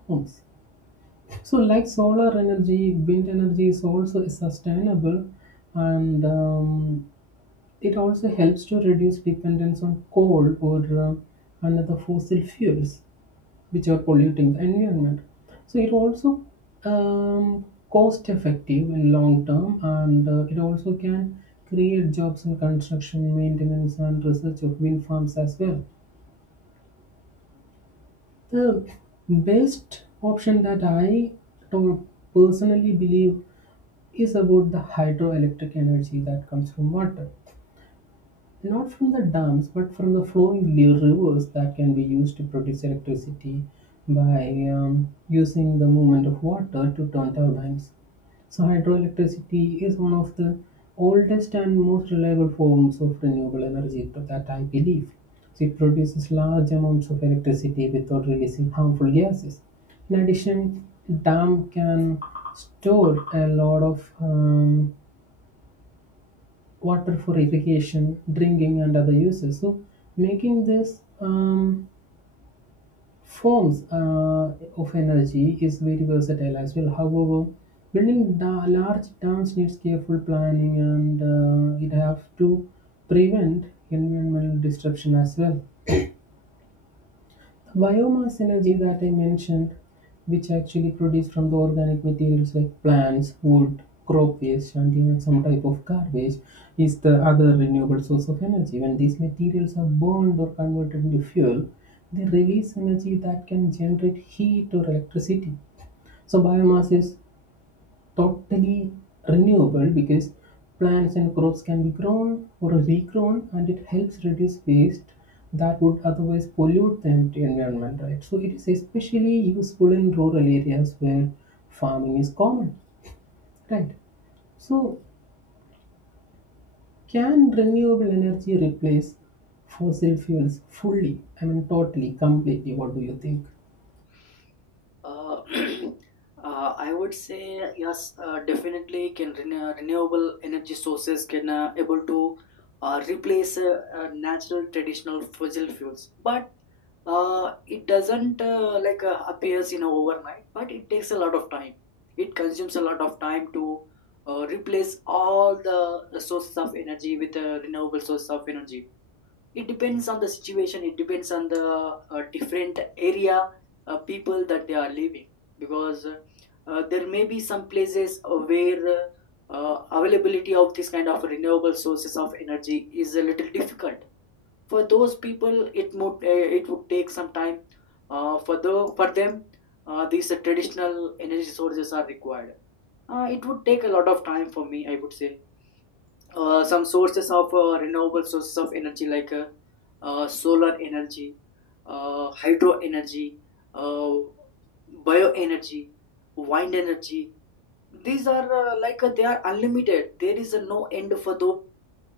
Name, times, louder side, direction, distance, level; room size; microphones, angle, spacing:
voice 1, 1.3-5.3 5.7-7.0 7.8-11.2 11.6-13.0 13.7-15.2 15.5-16.4 16.8-17.6 17.9-21.4 21.7-25.8 28.5-28.9 29.3-31.3 31.7-32.0 32.3-33.4 34.1-37.3 38.6-43.6 44.1-47.8 48.6-50.5 51.0-55.0 55.6-59.5 60.1-64.9 66.8-69.8 70.2-70.9 71.2-71.8 73.3-77.5 77.9-82.6 83.1-83.6 83.9-85.6 85.9-86.1 87.7-89.7 90.3-93.7 94.1-101.6 102.1-105.5 106.3-107.1 108.2-110.3 110.8-115.0 115.5-121.3 121.7-122.7 123.7-123.9 124.7-125.0 127.1-129.1 129.7-133.4, equal, 10° right, 0.7 m, -21 dB
voice 2, 135.0-135.9 136.4-142.3 142.8-146.4 147.1-151.7 152.2-153.8 154.3-158.8 159.5-163.5 163.9-165.2 165.6-166.2 166.7-169.0 169.5-173.9 174.7-177.6 178.1-179.4 179.9-182.5 183.1-185.3 186.3-189.5 190.0-191.3 191.9-193.3 193.7-194.3 194.9-195.8 196.4-197.2 197.9-201.5, left 6 dB, 60° left, 0.9 m, -24 dB
3.6 x 2.4 x 3.4 m
omnidirectional pair, 1.2 m